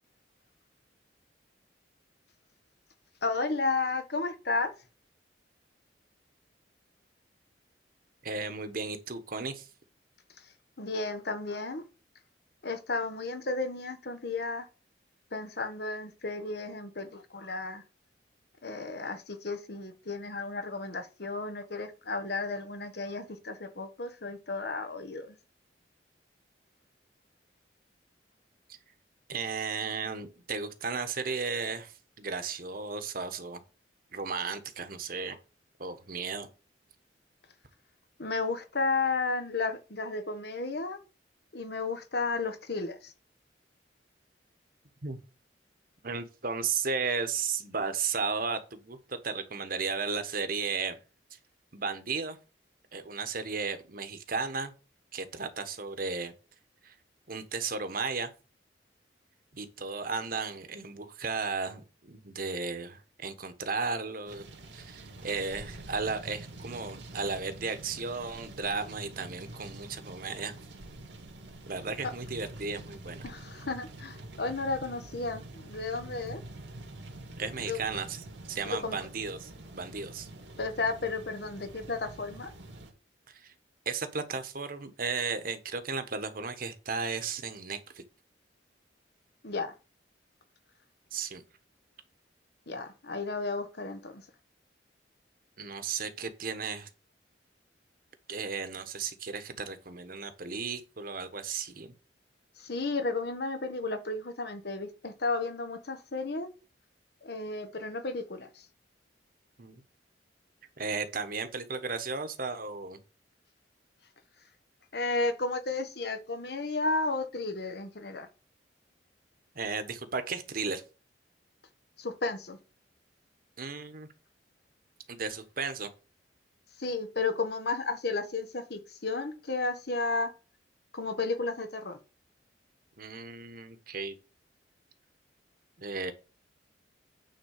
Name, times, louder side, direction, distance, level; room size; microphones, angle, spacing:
voice 1, 3.2-4.7 10.8-11.8 12.6-14.6 15.3-17.8 18.6-25.3 38.2-41.0 41.5-43.1 72.0-72.1 73.2-76.4 77.6-77.8 78.6-79.0 80.6-82.5 89.4-89.7 92.7-94.2 102.6-106.5 107.2-108.6 114.9-118.3 122.0-122.6 126.8-130.3 130.9-132.0, left 3 dB, 60° left, 1.3 m, -33 dB
voice 2, 8.2-9.7 28.7-28.8 29.3-33.6 34.1-35.4 35.8-36.5 45.0-45.2 46.0-51.0 51.7-52.4 52.9-54.7 55.1-56.3 56.8-56.9 57.3-58.3 59.5-64.5 64.7-70.5 71.7-73.2 77.4-78.2 78.5-80.3 83.3-83.5 83.8-88.0 91.1-91.4 95.6-96.9 98.3-101.9 109.6-109.8 110.8-113.0 119.5-120.8 123.6-124.1 125.1-125.9 133.0-134.2 135.8-136.1, right 4 dB, 50° right, 1.2 m, -34 dB
sound 1, 64.3-82.9, right 1 dB, 90° right, 2.0 m, -46 dB
9.2 x 4.3 x 6.5 m
head